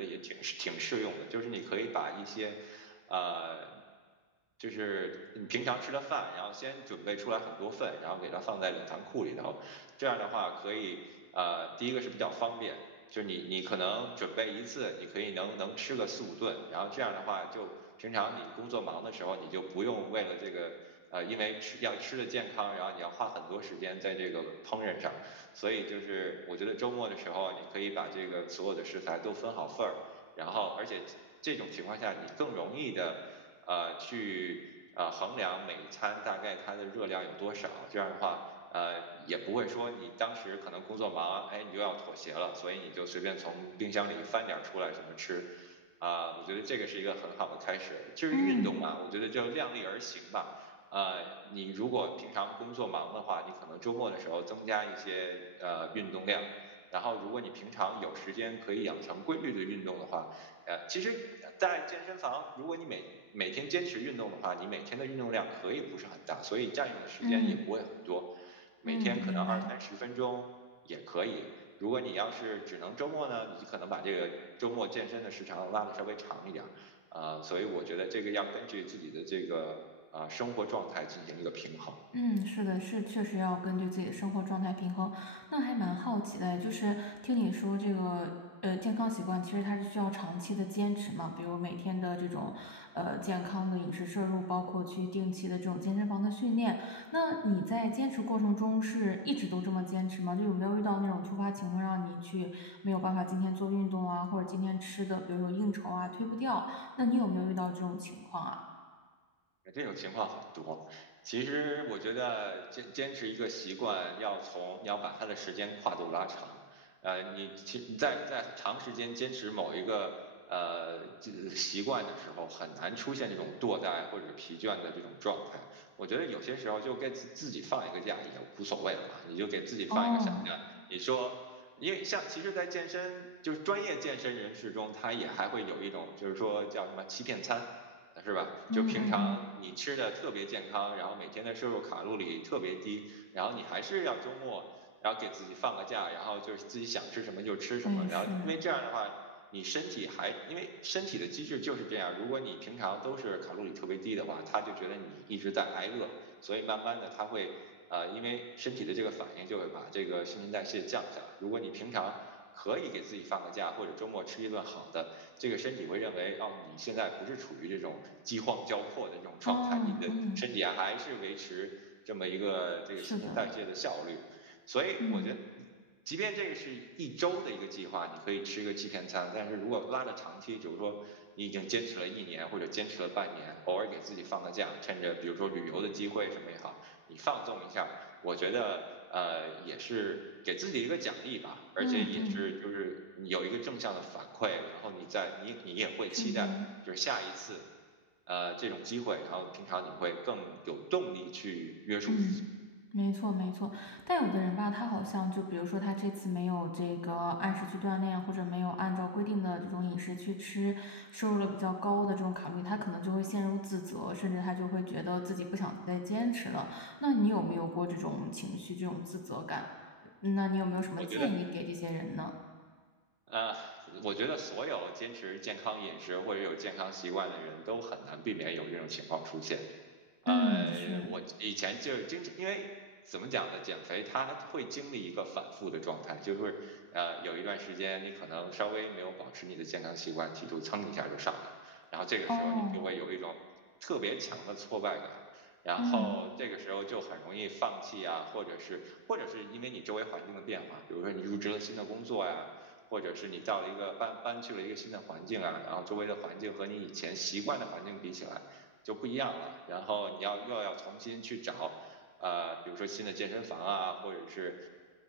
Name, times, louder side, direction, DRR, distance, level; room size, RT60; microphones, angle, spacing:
voice 1, 0.0-3.7 4.6-11.0 11.3-12.8 13.1-17.7 18.0-20.7 21.1-30.0 30.4-31.0 31.4-34.6 35.0-38.4 38.7-56.5 56.9-63.0 63.3-70.4 70.9-71.5 71.8-74.3 74.6-79.8 80.1-81.9 109.7-120.1 120.5-130.6 130.9-131.3 131.8-137.6 138.2-144.6 145.0-149.1 149.5-157.5 157.9-171.7 172.1-175.4 176.1-188.8 189.1-190.2 190.4-196.5 196.8-197.6 198.3-202.3 220.9-221.3 223.3-229.6 230.2-232.7 233.1-243.4 243.8-264.7, right 5 dB, 75° right, 7 dB, 1.3 m, -37 dB
voice 2, 48.3-48.8 67.2-67.6 68.8-69.7 82.1-88.3 88.6-108.6 129.9-130.4 138.7-139.4 147.8-148.5 169.4-170.4 173.0-173.4 175.0-175.3 191.8-192.4 196.2-196.7 202.1-202.4 202.9-219.9 220.2-222.3 230.3-231.1 242.3-242.8 245.8-246.2, left 1 dB, 25° left, 3 dB, 0.8 m, -33 dB
23.0 x 11.5 x 3.0 m, 1.5 s
omnidirectional pair, 1.2 m